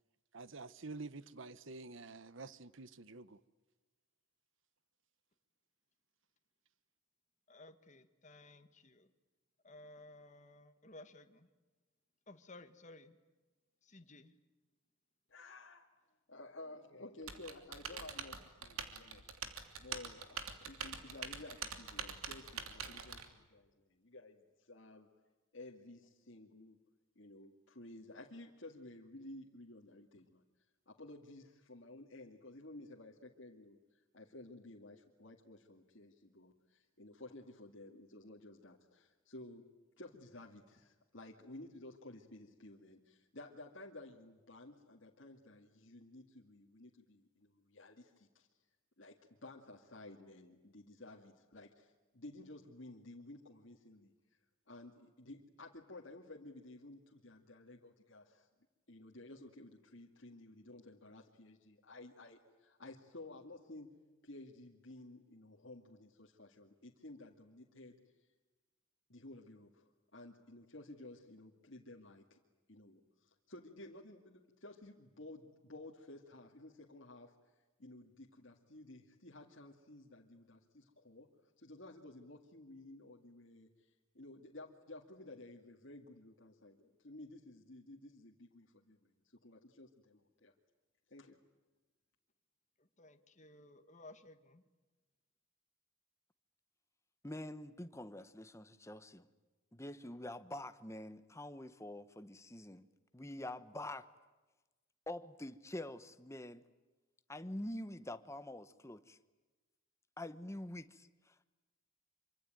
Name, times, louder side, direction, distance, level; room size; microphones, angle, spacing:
voice 1, 0.3-3.4, right 3 dB, 65° right, 1.0 m, -49 dB
voice 2, 7.5-9.1 9.6-11.5 12.3-13.2 13.8-14.3 92.8-94.6, left 2 dB, 35° left, 1.6 m, -57 dB
voice 3, 15.3-15.9 16.3-19.2 19.8-25.1 25.5-26.8 27.2-30.4 30.9-39.7 40.0-48.5 49.0-54.1 54.7-58.5 58.9-63.9 64.2-68.0 69.1-72.4 72.7-77.3 77.8-81.3 81.6-89.1 89.4-90.5 91.1-91.4, left 2 dB, 60° left, 2.3 m, -54 dB
Typing, 17.3-23.3, right 6 dB, 85° right, 3.0 m, -44 dB
voice 4, 97.2-99.3 99.7-102.8 103.1-104.0 105.1-106.6 107.3-109.2 110.2-111.4, left 1 dB, 15° left, 1.1 m, -46 dB
26.0 x 25.0 x 9.1 m
head